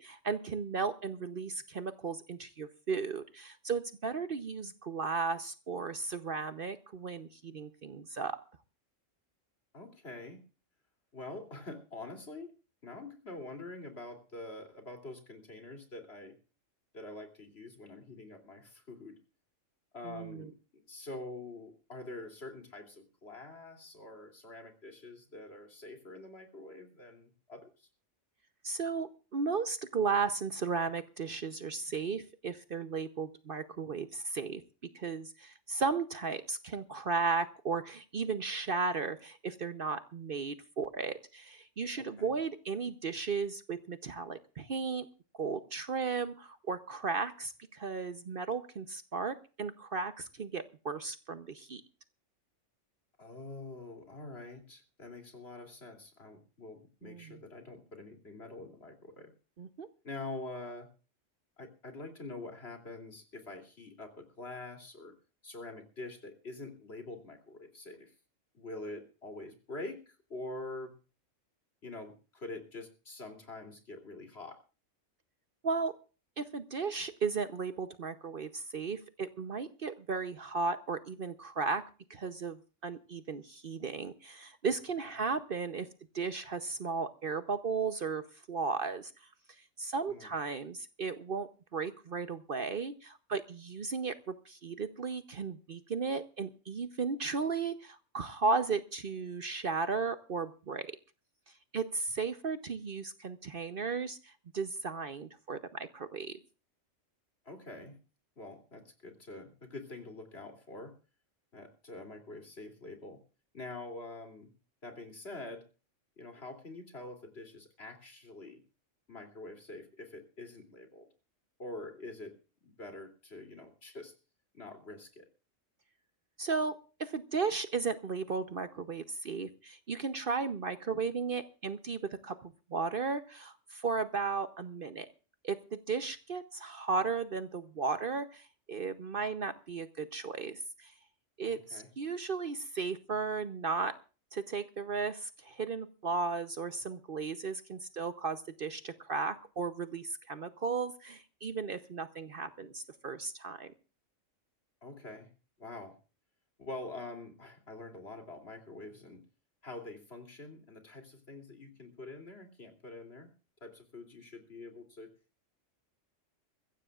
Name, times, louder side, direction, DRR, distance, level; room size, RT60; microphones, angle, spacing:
voice 1, 0.0-8.4 20.1-20.5 28.6-34.6 34.9-45.1 45.4-51.8 57.0-57.4 59.6-59.9 75.6-75.9 76.4-81.8 82.1-85.9 86.1-89.1 89.8-100.9 101.7-106.4 126.4-135.1 135.4-140.9 141.4-143.9 144.3-153.7, right 4 dB, 50° right, 11 dB, 0.9 m, -35 dB
voice 2, 9.7-10.4 11.1-12.5 12.8-16.4 16.9-19.2 19.9-27.9 42.0-42.3 53.2-59.3 60.0-60.9 61.6-65.1 65.4-68.1 68.5-70.9 71.8-74.6 85.0-85.1 90.1-90.3 107.4-108.0 108.4-110.9 111.5-113.2 113.5-114.5 114.8-115.6 116.2-118.6 119.1-121.1 121.6-122.4 122.6-124.1 124.5-125.3 141.5-141.9 154.8-155.3 155.6-156.0 156.6-159.2 159.6-163.3 163.6-165.1, left 2 dB, 55° left, 5 dB, 3.3 m, -46 dB
22.5 x 15.5 x 2.4 m, 0.34 s
omnidirectional pair, 1.3 m